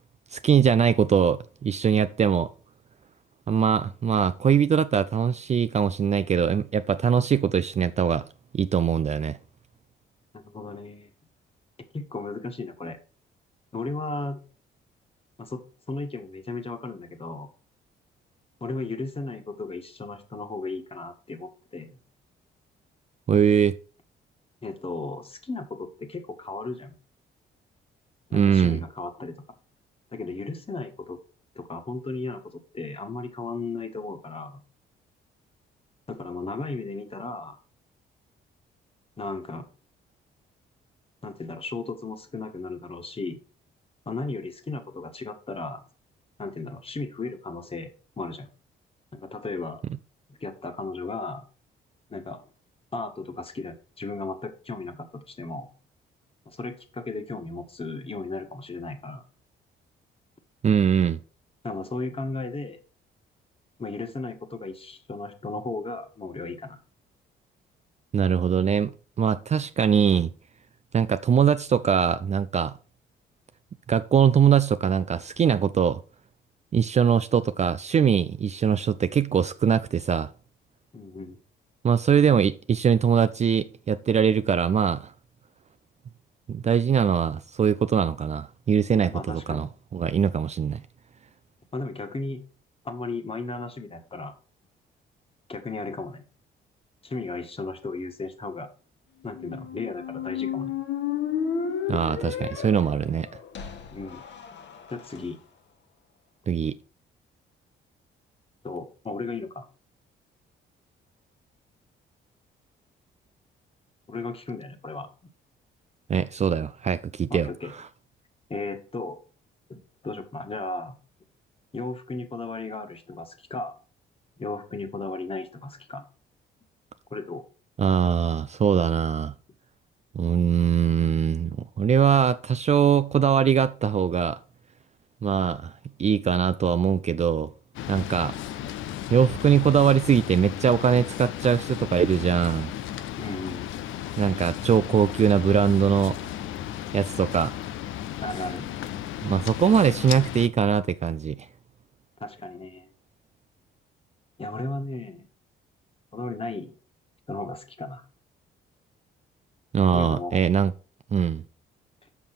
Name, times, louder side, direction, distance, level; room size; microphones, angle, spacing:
voice 1, 0.3-2.5 3.5-8.2 8.5-9.4 23.3-23.7 28.3-28.8 60.6-61.2 68.1-70.3 70.9-72.8 73.9-76.0 76.7-80.3 81.8-85.1 86.5-89.7 89.9-90.8 101.9-103.3 106.5-106.8 116.1-117.5 127.8-129.3 130.1-134.4 135.2-135.7 136.0-137.5 137.9-138.4 139.1-142.7 144.2-146.2 146.9-147.6 149.2-151.5 159.7-160.7 161.1-161.4, right 7 dB, 35° right, 0.4 m, -22 dB
voice 2, 10.3-11.1 11.9-13.0 13.7-14.4 15.4-15.6 15.9-17.5 18.6-22.0 24.6-26.9 28.3-29.3 30.1-31.2 31.5-34.6 36.1-37.6 39.2-39.7 41.2-43.4 44.0-45.8 46.4-48.5 49.1-49.8 50.4-51.4 52.1-52.4 52.9-55.7 56.4-59.2 61.6-62.8 63.8-66.8 80.9-81.4 89.1-89.7 91.7-92.4 92.8-94.3 95.5-96.2 97.0-98.7 99.2-100.7 103.9-104.2 104.9-105.4 108.6-109.6 114.1-115.1 117.3-117.7 118.5-119.2 119.7-121.0 121.7-123.7 124.4-126.0 127.1-127.4 143.2-143.7 148.2-148.7 152.2-152.9 154.4-155.3 156.1-156.7 157.3-158.0 159.9-160.5, left 3 dB, 30° left, 1.6 m, -35 dB
Squeak, 99.3-105.2, left 8 dB, 65° left, 1.4 m, -32 dB
sound 1, 137.7-150.5, left 12 dB, 85° left, 0.6 m, -35 dB
7.1 x 5.4 x 5.8 m
cardioid pair, 90°, 20 cm